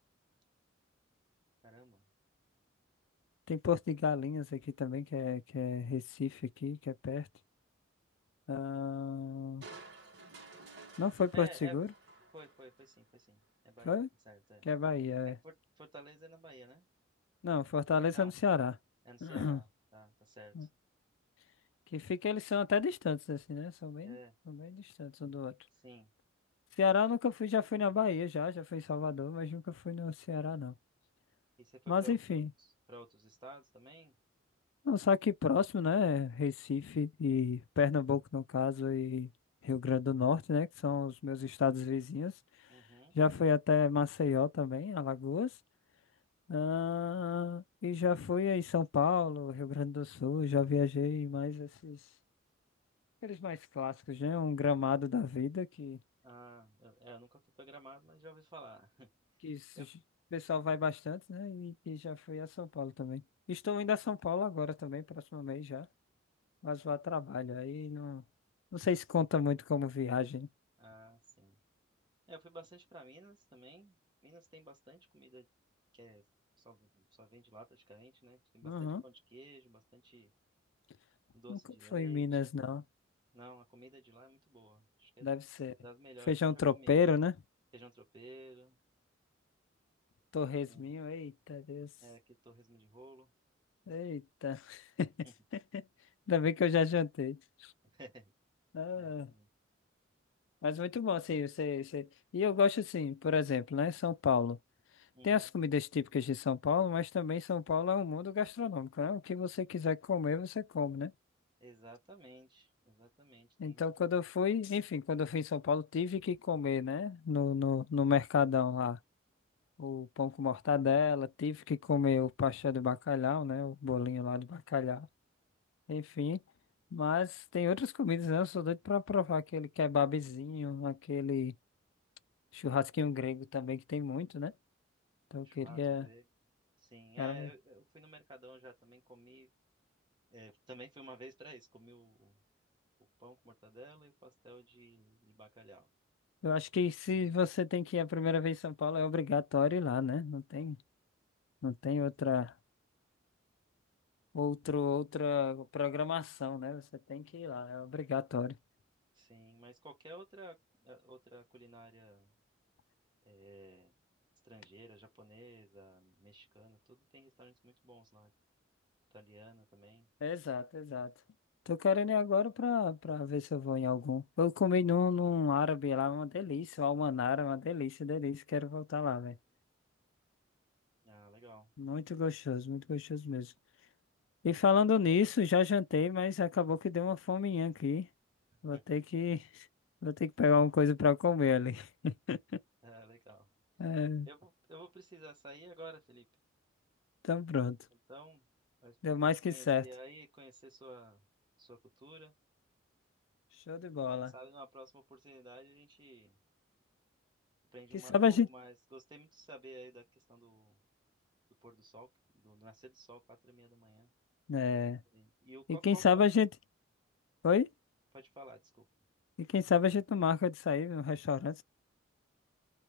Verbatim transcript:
Caramba. Tem Porto de Galinhas aqui também, que é, que é Recife aqui, que é perto. Ah, não foi Porto É, é, Seguro? foi, foi, foi sim, foi sim. É Bahia, Foi? certo, é. Que é Bahia, É que é. For- Fortaleza é na Bahia, né? Não, Fortaleza é no Não, Ceará. é no Ceará. Tá, tá certo. Que fica, eles são até distantes, assim, né? São bem, É, são bem distantes um do outro. sim. Ceará eu nunca fui, já fui na Bahia, já, já fui em Salvador, mas nunca fui no Ceará, não. E você foi Mas para enfim, outros, para outros estados também? não, só aqui próximo, né? Recife e Pernambuco, no caso, e Rio Grande do Norte, né? Que são os meus estados vizinhos. Uhum. Já fui até Maceió também, Alagoas. Ah, e já fui em São Paulo, Rio Grande do Sul, já viajei mais esses, aqueles mais clássicos, né? Um Gramado da vida que, Ah, eu, é, eu nunca fui para Gramado, mas já ouvi falar. que Eu, s- o pessoal vai bastante, né? E, e já fui a São Paulo também. Estou indo a São Paulo agora também, próximo mês já, mas vou a trabalho. Aí não, não sei se conta muito como viagem. ah, sim. É, eu fui bastante para Minas também. Minas tem bastante comida que é só, só vende lá praticamente, né? Tem bastante Uhum. pão de queijo, bastante doce Nunca de fui em Minas, leite. não. Não, a comida de lá é muito boa. Acho que é Deve ser das melhores que eu feijão já comi. tropeiro, né? Feijão tropeiro, hum, Torresminho, eita é, Deus. aquele torresmo de rolo. Eita. Ainda bem que eu já jantei. É, Ah, também. mas muito bom, assim, você, você... E eu gosto, assim, por exemplo, né, São Paulo. Tem as Uhum. comidas típicas de São Paulo, mas também São Paulo é um mundo gastronômico, né? O que você quiser comer, você come, né? Exatamente, exatamente. Tem. Então, quando eu fui, enfim, quando eu fui em São Paulo, tive que comer, né? No, no, no Mercadão lá, o pão com mortadela, tive que comer o pastel de bacalhau, né? O bolinho lá de bacalhau. Enfim, mas tem outras comidas, né? Eu sou doido pra provar aquele kebabzinho, aquele churrasquinho grego também, que tem muito, né? Então eu Churrasco queria. grego. Sim, Era é, um- eu, eu fui no Mercadão já também, comi. É, também fui uma vez para isso, comi o, o pão com mortadela e o pastel de, de bacalhau. Eu acho que se você tem que ir a primeira vez em São Paulo, é obrigatório ir lá, né? Não tem, não tem outra, outro, outra programação, né? Você tem que ir lá, é obrigatório. Sim, mas qualquer outra, eh, outra culinária é, estrangeira, japonesa, mexicana, tudo tem restaurantes muito bons lá. Italiana também. Exato, exato. Tô querendo ir agora pra, pra ver se eu vou em algum. Eu comi num, num árabe lá, uma delícia. O almanara, uma delícia, delícia. Quero voltar lá, velho. Ah, legal. Muito gostoso, muito gostoso mesmo. E falando nisso, já jantei, mas acabou que deu uma fominha aqui. Vou ter que, vou ter que pegar uma coisa pra comer ali. Ah, legal. É, Eu vou, eu vou precisar sair agora, Felipe. então pronto. Então, mas foi Deu bom mais te que conhecer certo. aí, conhecer sua, sua cultura. Show de Quem bola. sabe numa próxima oportunidade a gente aprende Que uma, um sabe a pouco gente... mais. Gostei muito de saber aí da questão do, do pôr do sol, do nascer do sol, quatro e meia da manhã. É, E, e o, e qual, quem qual que é sabe a o... gente... Oi? Pode falar, desculpa. E quem sabe a gente não marca de sair no restaurante.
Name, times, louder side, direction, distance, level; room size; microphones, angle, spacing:
voice 1, 1.6-2.0 11.3-11.8 12.3-13.4 13.6-14.0 14.2-14.6 15.4-16.8 18.1-18.3 19.0-19.7 19.9-20.7 24.0-24.3 25.8-26.1 31.6-34.1 42.7-43.1 56.2-59.1 59.8-59.9 70.8-71.5 72.3-73.9 74.2-75.5 75.9-76.2 76.6-80.3 81.3-82.5 83.3-85.2 85.8-87.0 87.7-88.7 90.7-90.9 92.0-93.3 95.2-95.3 97.9-98.3 98.9-99.5 105.1-105.5 111.6-114.2 135.4-136.2 136.8-139.5 140.3-142.3 143.2-145.9 147.1-147.4 159.1-160.5 160.8-162.3 163.2-163.9 164.4-168.3 169.1-170.0 181.0-181.7 188.7-189.0 192.8-193.4 194.3-196.2 198.1-198.4 198.8-201.2 201.6-202.3 204.0-206.3 207.7-210.0 210.3-210.8 211.6-212.1 212.3-214.1 215.1-216.2 218.1-218.8, right 1 dB, 25° right, 0.9 m, -54 dB
voice 2, 3.5-7.3 8.5-9.6 11.0-11.9 13.8-14.1 14.7-15.4 17.4-18.7 19.2-19.6 20.5-20.7 21.9-24.2 24.5-25.5 26.8-30.7 31.9-32.5 34.9-39.3 39.6-42.3 43.1-45.5 46.5-52.0 53.2-56.0 59.4-59.6 60.3-63.2 63.5-65.9 66.6-68.2 68.7-70.5 78.6-79.0 81.5-81.6 81.9-82.8 85.2-85.7 86.3-87.4 90.3-91.9 93.9-95.3 95.7-95.8 96.3-97.4 98.7-99.3 100.6-102.1 102.3-104.6 105.2-111.1 113.6-119.0 119.8-125.1 125.9-126.4 126.9-131.5 132.5-134.5 135.3-136.1 137.2-137.5 146.4-150.8 151.6-152.5 154.3-158.5 170.2-171.1 171.7-179.3 181.8-183.5 184.4-188.1 188.6-189.4 190.0-192.4 193.8-194.3 197.2-197.8 199.0-199.8 203.7-204.3 208.1-208.5 214.5-215.0 215.8-216.5 217.4-217.7 219.5-221.6, left 6 dB, 85° left, 0.4 m, -32 dB
Crushing, 9.6-13.0 13.4-13.5, right 3 dB, 60° right, 1.6 m, -54 dB
3.1 x 2.9 x 3.1 m
head